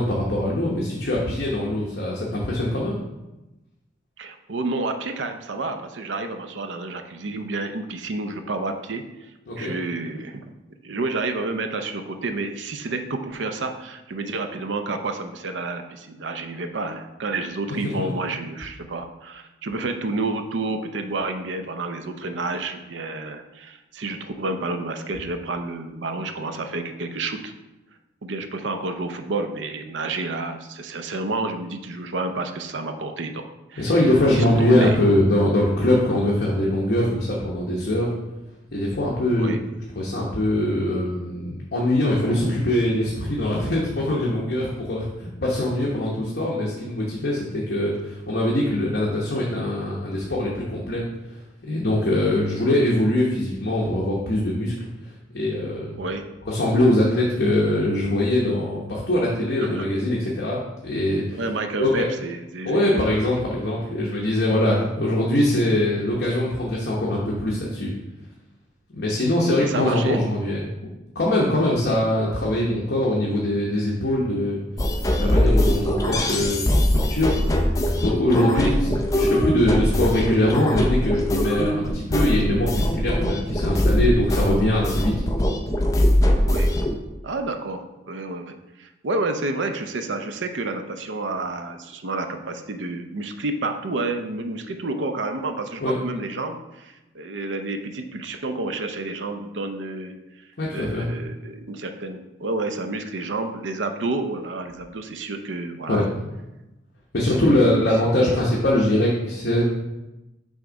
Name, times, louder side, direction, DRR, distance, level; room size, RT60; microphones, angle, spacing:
voice 1, 0.0-3.0 9.5-9.7 18.0-18.1 33.8-38.1 38.7-39.6 40.0-51.0 51.6-54.7 55.3-56.0 56.5-61.4 61.8-62.1 62.6-67.9 68.9-70.6 71.1-74.6 75.1-77.3 77.9-85.1 95.8-95.9 100.6-101.1 105.9-106.0 107.1-109.6, left 1 dB, 60° left, -4 dB, 1.0 m, -22 dB
voice 2, 4.2-9.1 9.6-10.5 10.8-27.5 28.2-33.4 33.7-33.9 34.3-35.0 39.4-39.6 56.0-56.2 59.6-59.9 61.3-63.1 64.4-64.7 69.6-70.2 78.5-78.7 86.4-86.7 87.2-100.2 100.7-106.1 107.2-107.8 108.1-108.3, right 2 dB, 85° right, 7 dB, 0.6 m, -30 dB
sound 1, 74.8-86.9, left 1 dB, 20° left, 0.5 m, -22 dB
6.3 x 3.6 x 5.1 m, 1.0 s
head